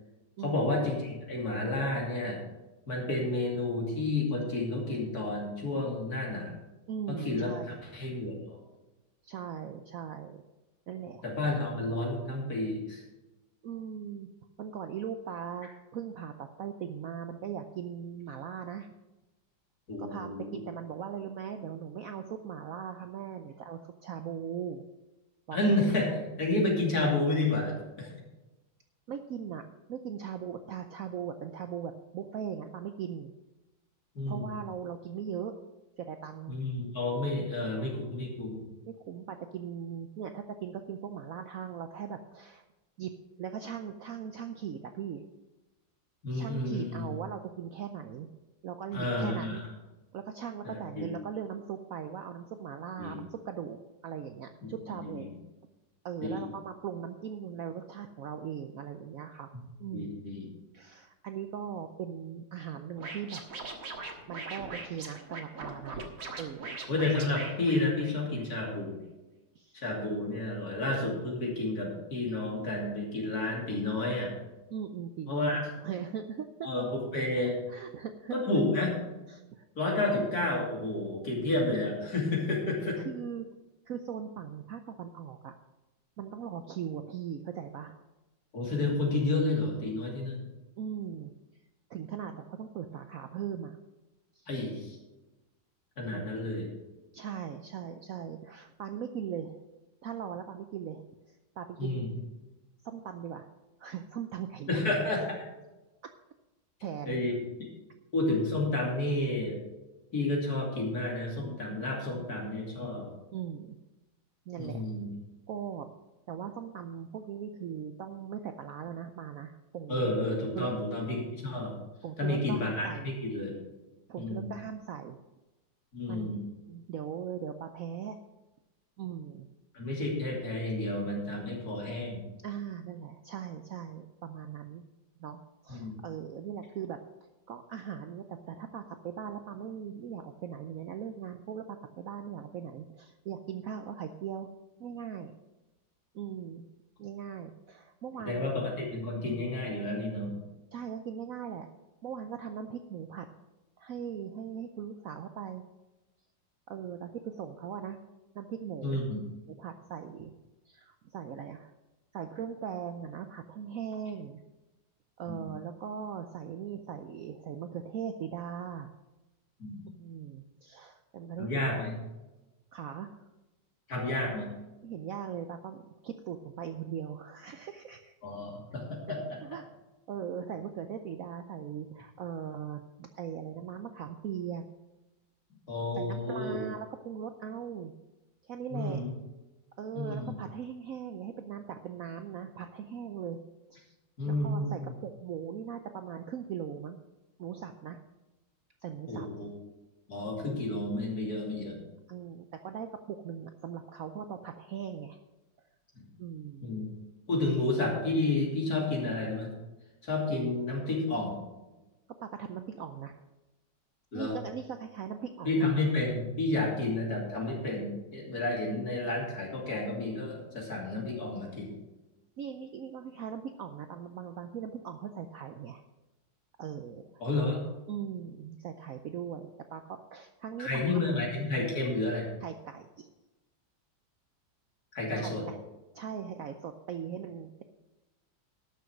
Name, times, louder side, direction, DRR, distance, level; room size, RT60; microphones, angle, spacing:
voice 1, 0.4-2.4 2.9-6.5 7.1-8.6 11.2-13.0 19.9-20.6 25.5-28.1 34.1-34.5 36.5-38.6 46.2-47.1 48.9-49.6 50.6-51.1 53.0-53.2 54.6-55.2 56.2-56.5 59.5-59.6 59.9-60.5 66.9-69.0 69.7-74.3 75.3-75.7 76.6-77.6 78.3-78.9 79.7-83.0 88.5-90.4 94.5-95.0 96.0-96.7 101.8-102.1 104.7-105.4 107.0-107.4 108.1-109.6 110.1-113.1 114.6-115.1 119.9-121.8 122.2-123.6 124.2-124.5 125.9-126.4 129.7-132.2 135.7-135.9 148.2-150.4 158.8-159.2 165.3-165.5 169.6-169.8 171.4-171.9 173.9-174.5 178.2-179.4 185.7-186.6 188.7-189.1 189.9-190.3 194.2-194.9 199.1-199.5 200.1-201.8 206.6-206.9 207.3-209.5 210.0-211.4 214.1-214.3 215.4-221.7 227.2-227.6 230.6-232.3 234.9-235.4, left 2 dB, 55° left, -1 dB, 3.2 m, -31 dB
voice 2, 6.9-7.8 9.2-10.4 10.9-11.2 11.5-11.6 13.6-14.3 14.6-18.9 20.0-24.8 25.5-25.6 29.1-33.3 34.3-35.5 36.0-36.6 37.4-37.5 39.0-42.6 43.0-45.2 46.3-48.3 48.6-49.6 50.1-55.3 56.0-59.5 59.8-60.1 60.7-63.4 64.3-66.1 66.4-66.8 69.6-69.8 74.7-75.6 75.8-76.7 77.7-78.4 79.3-79.6 83.0-83.5 83.9-85.6 86.2-88.0 90.8-91.3 91.9-93.8 94.3-94.5 96.1-96.3 97.1-99.6 100.0-102.1 102.8-103.5 103.8-104.8 106.8-107.2 113.3-113.8 114.5-114.8 115.5-115.9 116.3-120.1 120.5-120.7 122.0-123.1 124.1-125.2 126.1-126.3 126.6-128.2 129.0-129.5 132.4-134.8 135.2-144.5 144.8-145.3 146.1-146.6 147.0-148.5 150.7-151.7 152.0-153.3 153.8-155.6 156.7-158.0 158.3-159.0 159.5-160.3 160.7-161.7 162.1-164.4 165.2-168.9 169.9-171.8 172.7-173.1 174.8-178.1 179.4-179.7 180.1-184.6 186.0-187.9 188.4-189.0 189.8-193.4 193.7-193.9 194.3-197.0 197.4-198.0 198.8-199.3 202.1-205.2 206.2-206.8 212.2-213.2 214.1-215.7 222.4-225.8 226.6-227.0 227.9-231.1 232.4-233.1 235.2-235.6 235.9-237.6, right 8 dB, 70° right, 8 dB, 0.8 m, -39 dB
Scratching (performance technique), 63.0-68.5, right 3 dB, 50° right, 1.8 m, -41 dB
12.5 x 7.0 x 6.1 m, 1.1 s
omnidirectional pair, 2.0 m